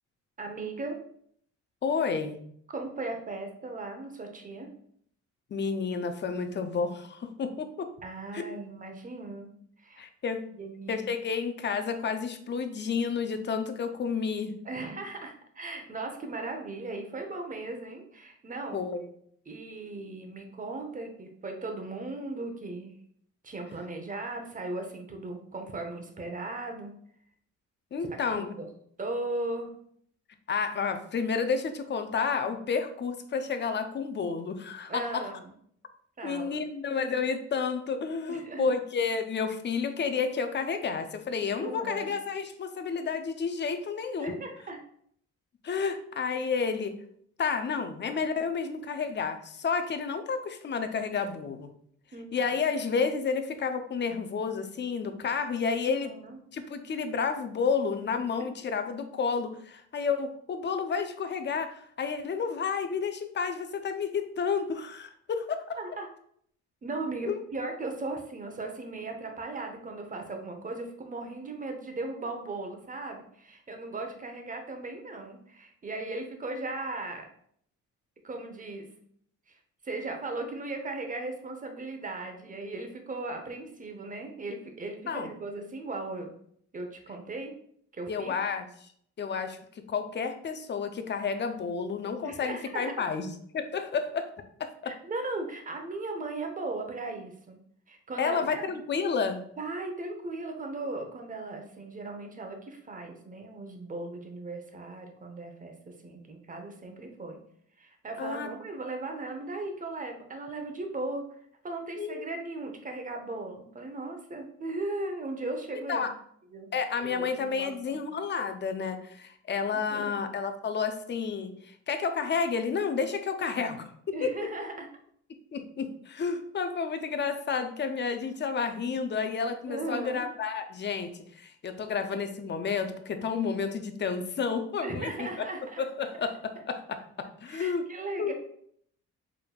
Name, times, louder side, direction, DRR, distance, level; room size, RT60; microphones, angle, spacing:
voice 1, 0.4-1.0 2.7-4.7 8.0-9.5 9.8-10.0 10.5-11.0 14.6-18.8 19.5-22.9 23.4-26.9 28.0-28.7 29.0-29.7 34.9-35.4 36.2-36.6 38.3-38.7 41.6-42.1 44.2-44.8 47.8-47.9 52.1-52.3 55.8-56.4 65.8-66.1 66.8-77.3 78.2-78.9 79.5-79.6 79.8-86.3 86.7-87.5 87.9-88.3 92.2-92.9 94.8-97.6 97.9-98.7 99.6-105.7 106.0-107.4 107.8-111.2 111.6-116.1 116.5-116.7 117.0-118.1 119.7-120.2 124.1-124.9 129.7-130.2 134.8-135.8 137.5-138.3, right 2 dB, 25° right, 4 dB, 0.8 m, -37 dB
voice 2, 1.8-2.4 5.5-7.9 8.3-8.6 10.0-10.4 10.9-14.5 18.7-19.1 27.9-28.6 30.5-35.3 36.2-44.4 45.6-46.9 47.4-51.7 52.3-56.1 56.5-65.8 67.3-67.4 85.1-85.3 88.1-88.9 89.2-89.6 89.9-93.3 93.5-94.3 94.6-94.9 98.2-99.4 108.2-108.5 112.0-112.2 115.9-116.1 116.7-124.3 125.5-135.3 135.8-137.8 138.2-138.3, left 5 dB, 35° left, 8 dB, 0.5 m, -31 dB
4.8 x 3.3 x 2.3 m, 0.65 s
cardioid pair, 90°, 30 cm